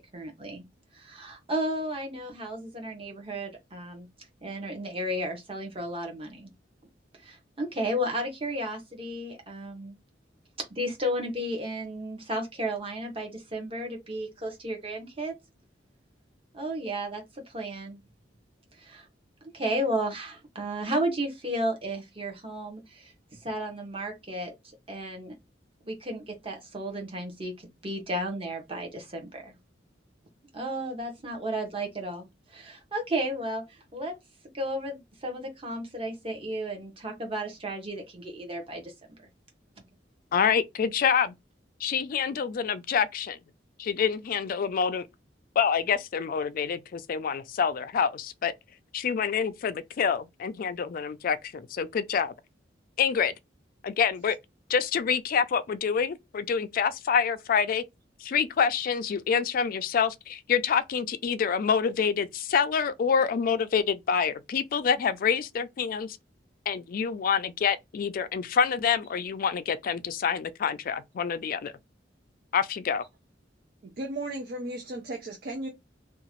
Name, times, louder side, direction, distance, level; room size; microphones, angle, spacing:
voice 1, 0.1-0.6 0.9-4.1 4.4-6.5 7.2-10.0 10.6-15.3 16.5-17.2 17.5-18.0 18.8-19.0 19.4-23.1 23.4-24.5 24.9-25.3 25.8-29.5 30.5-34.1 34.5-38.9, right 1 dB, 30° right, 1.0 m, -33 dB
voice 2, 40.3-41.3 41.8-43.4 43.8-45.1 45.6-48.5 48.9-52.3 53.0-53.3 53.8-54.4 54.7-57.8 58.2-66.2 66.7-71.7 72.5-73.0, left 6 dB, 50° left, 0.3 m, -27 dB
voice 3, 73.8-75.7, right 1 dB, 55° right, 0.6 m, -35 dB
2.8 x 2.3 x 2.9 m
head